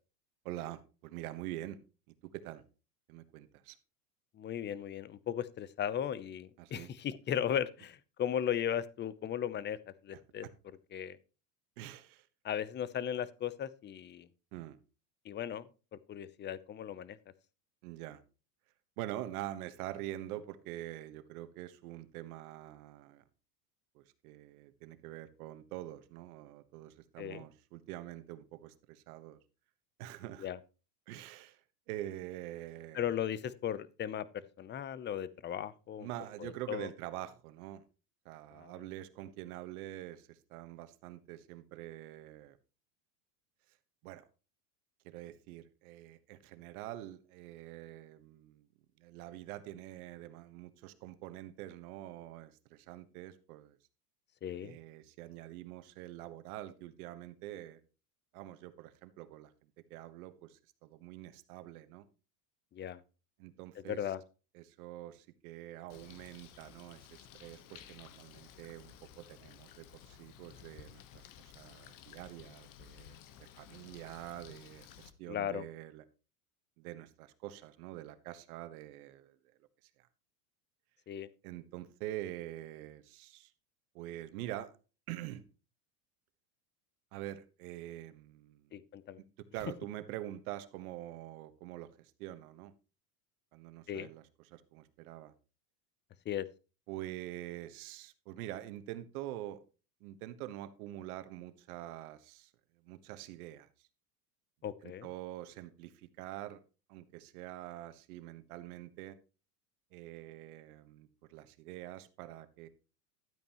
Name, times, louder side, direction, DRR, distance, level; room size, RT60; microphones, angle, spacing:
voice 1, 0.4-1.8 2.3-2.6 3.1-3.8 6.6-6.9 10.4-10.5 11.8-12.3 14.5-14.8 17.8-18.2 19.0-23.2 23.9-29.4 30.0-30.5 31.1-31.6 31.9-33.0 36.0-37.8 38.2-42.6 44.0-44.2 45.0-48.7 49.0-53.8 54.6-57.8 58.3-59.5 59.9-62.1 63.4-64.0 64.5-71.3 71.5-73.2 73.6-76.0 76.8-79.3 81.4-83.5 83.9-84.8 85.1-85.4 87.1-88.7 89.5-92.7 93.5-95.3 96.9-99.6 100.0-102.5 102.8-103.7 104.8-106.6 106.9-109.2 109.9-112.7, right 14 dB, 70° right, 11 dB, 1.4 m, -45 dB
voice 2, 4.4-9.8 10.0-10.5 10.9-11.2 12.4-14.3 15.2-15.7 16.1-17.2 27.2-27.4 30.4-30.6 32.9-34.3 34.6-36.1 36.4-36.9 38.5-38.7 54.4-54.8 62.7-63.0 63.9-64.2 75.3-75.6 81.1-81.3 88.7-89.2 93.9-94.1 96.3-96.4 104.6-105.1, left 9 dB, 25° left, 18 dB, 0.7 m, -36 dB
Bird, 65.9-75.1, left 9 dB, 45° left, 1.2 m, -55 dB
12.5 x 8.7 x 3.0 m, 0.32 s
supercardioid pair, 115°, 46 cm